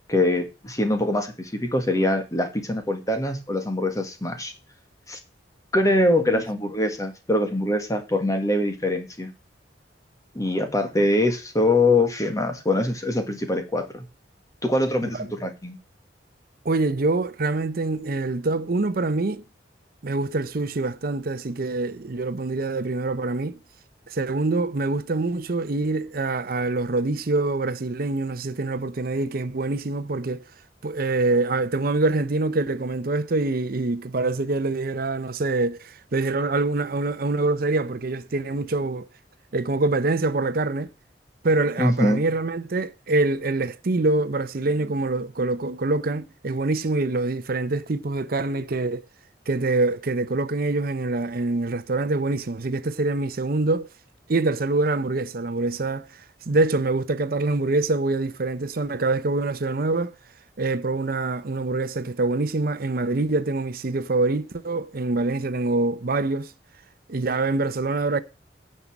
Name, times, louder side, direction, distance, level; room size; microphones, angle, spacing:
voice 1, 0.1-4.5 5.1-5.2 5.7-9.3 10.3-14.1 14.6-15.8 41.8-42.2, left 1 dB, 20° left, 1.6 m, -23 dB
voice 2, 16.6-19.4 20.0-23.6 24.1-30.4 30.8-39.1 39.5-40.9 41.4-49.0 49.5-53.9 54.3-56.1 56.5-60.1 60.6-66.5 67.1-68.2, right 2 dB, 55° right, 0.7 m, -25 dB
9.3 x 5.5 x 7.2 m
head